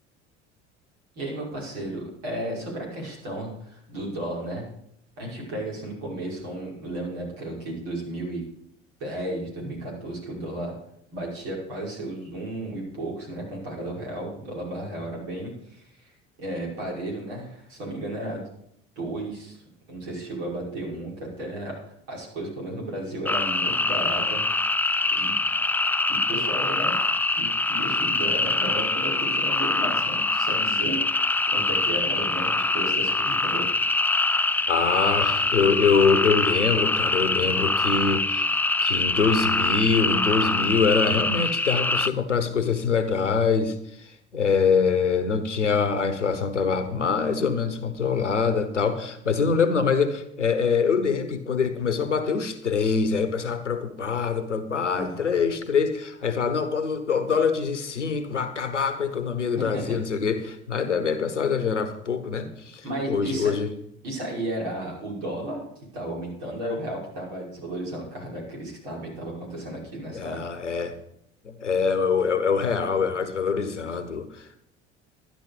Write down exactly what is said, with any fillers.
E aí, meu parceiro, é, sobre a questão do dólar, né? A gente pega assim no começo, um, eu lembro na época que de dois mil e dez, dois mil e quatorze, que o dólar batia quase seus um e poucos, né? Comparado ao real, o dólar barra real era bem é, parelho, né? Se não me engano era dois, eu não sei se chegou a bater um, que até as coisas, pelo menos no Brasil, eram muito baratas. E o pessoal, né, que ia estudando, acabava com a cultura do máximo, né? Só dizer quanto é que era, né, tipo, essas coisas, entendeu? Ah, eu, eu, eu lembro, cara, eu lembro que, que em dois mil, dois mil era realmente dava para você comprar as coisas assim legais, é, não tinha, a inflação estava mais ou menos controlada e tal, mas eu não lembro não, mas é, é, eu lembro que quando ele começou a bater os três, aí eu pensava preocupado, preocupado, ah, três, três, aí falava, não, quando o dólar atingir cinco, vai acabar com a economia do Brasil, não sei o quê, mas também o pessoal exagerava um pouco, né? Mas Hoje, isso, hoje, isso aí era o dólar que estava aumentando, era o real que estava desvalorizando por causa da crise que também estava acontecendo aqui nessa. é, é, é, o- é, o é o real, é o real desvalorizando.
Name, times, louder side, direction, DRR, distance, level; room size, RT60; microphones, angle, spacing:
voice 1, 1.2-4.6 5.2-8.4 9.0-10.7 11.1-15.9 16.4-18.4 19.0-19.6 19.9-21.7 22.1-24.4 25.2-25.3 26.1-26.9 27.3-31.0 31.5-33.7 54.9-55.4 59.6-60.0 62.8-63.5 64.0-65.6 65.9-70.4, right 1 dB, 65° right, -2 dB, 5.8 m, -33 dB
sound 1, 23.3-42.1, left 2 dB, 5° left, 0.4 m, -24 dB
voice 2, 34.7-38.5 38.8-63.7 70.1-71.0 71.4-74.6, left 5 dB, 90° left, 11 dB, 1.1 m, -24 dB
12.5 x 10.5 x 5.1 m, 0.73 s
figure-of-eight pair, 65°, 35 cm